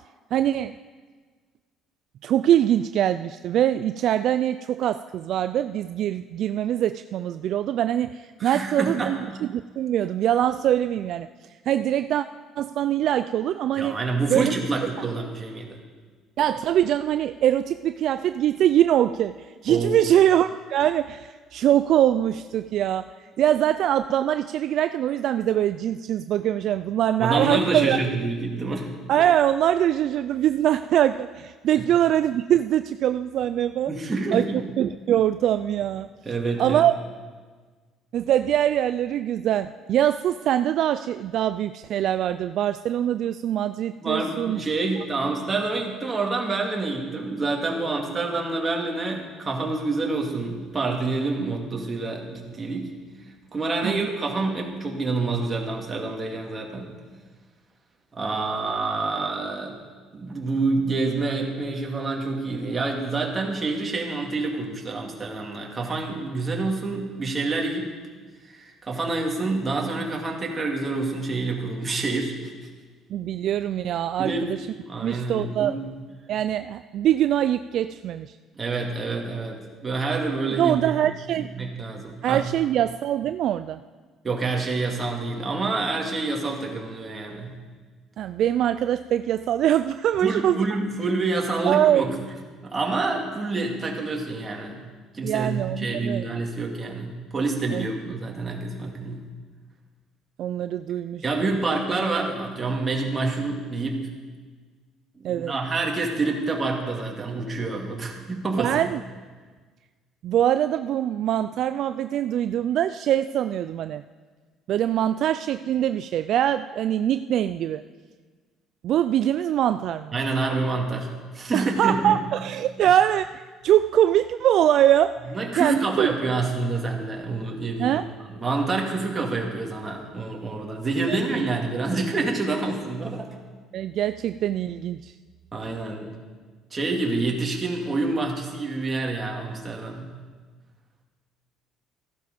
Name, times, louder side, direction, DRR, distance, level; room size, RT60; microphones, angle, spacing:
voice 1, 0.3-0.8 2.2-9.3 9.5-11.3 11.7-12.3 12.6-14.0 14.3-14.5 16.4-23.1 23.4-28.0 29.1-33.9 34.3-34.5 34.8-36.1 36.6-36.9 38.1-44.6 53.8-54.1 73.1-74.6 75.0-75.8 76.3-78.3 80.5-81.5 82.2-83.8 88.2-90.6 91.7-92.0 95.2-96.2 97.7-97.9 100.4-101.2 105.2-105.5 108.6-109.0 110.2-114.0 114.7-117.8 118.8-120.1 121.5-125.2 125.5-126.1 127.8-128.1 131.1-131.2 133.7-135.1, right 11 dB, 60° right, 11 dB, 0.3 m, -23 dB
voice 2, 8.4-9.1 13.8-15.8 19.7-20.0 27.2-28.9 31.7-31.8 33.9-34.6 36.3-36.8 44.0-52.9 53.5-56.9 58.1-59.8 60.1-67.9 68.5-72.3 74.2-74.5 74.9-75.9 78.6-81.0 81.3-82.4 84.2-87.5 90.2-92.2 92.6-94.8 95.1-99.2 101.2-104.1 105.2-108.7 120.1-121.1 121.3-122.2 125.3-128.0 128.3-133.3 135.5-136.1 136.7-140.1, right 3 dB, 20° right, 0 dB, 2.3 m, -27 dB
15.0 x 11.5 x 5.2 m, 1.5 s
cardioid pair, 130°, 0 cm